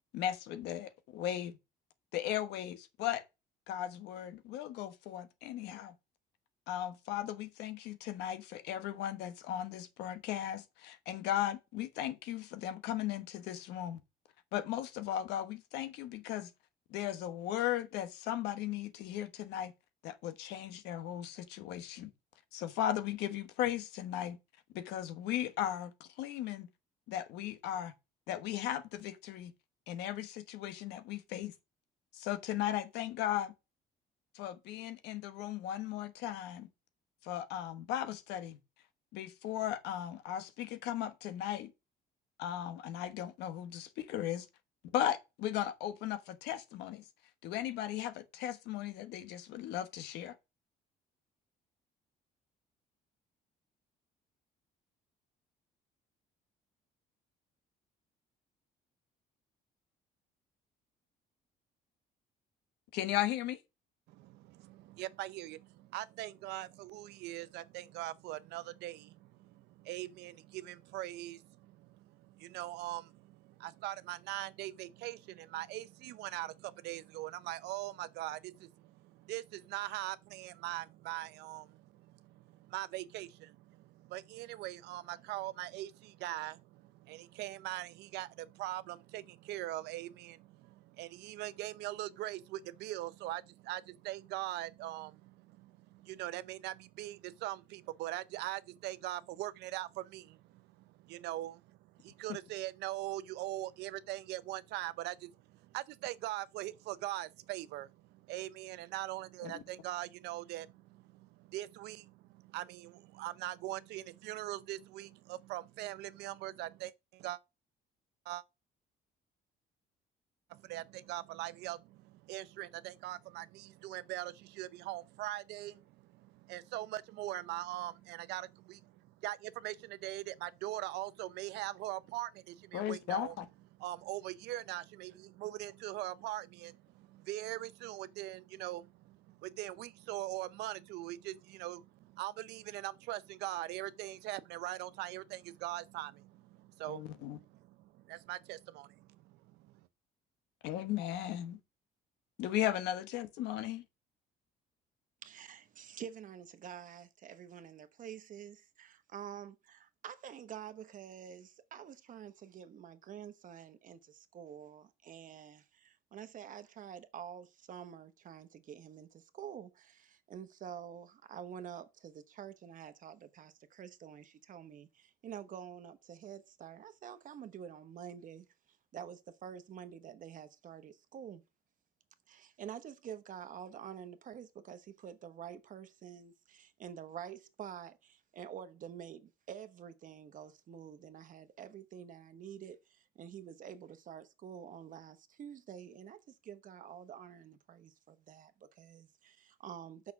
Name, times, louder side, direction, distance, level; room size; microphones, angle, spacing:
voice 1, 0.1-1.6 2.1-3.2 3.7-5.9 6.7-14.0 14.5-16.5 16.9-19.7 20.0-22.1 22.5-24.4 24.7-26.7 27.1-27.9 28.3-29.5 29.9-31.5 32.1-33.5 34.3-36.7 37.2-38.6 39.1-41.7 42.4-44.5 44.9-47.0 47.4-50.3 62.9-63.6 109.4-109.6 132.7-133.5 146.9-147.4 150.6-151.6 152.4-153.8, left 11 dB, 90° left, 1.2 m, -36 dB
voice 2, 64.1-117.4 118.3-118.4 120.5-133.4 133.8-149.7, right 16 dB, 85° right, 0.6 m, -42 dB
voice 3, 155.2-178.5 178.9-181.4 182.3-200.1, right 9 dB, 50° right, 1.0 m, -48 dB
6.3 x 6.0 x 5.9 m
cardioid pair, 110°, 17 cm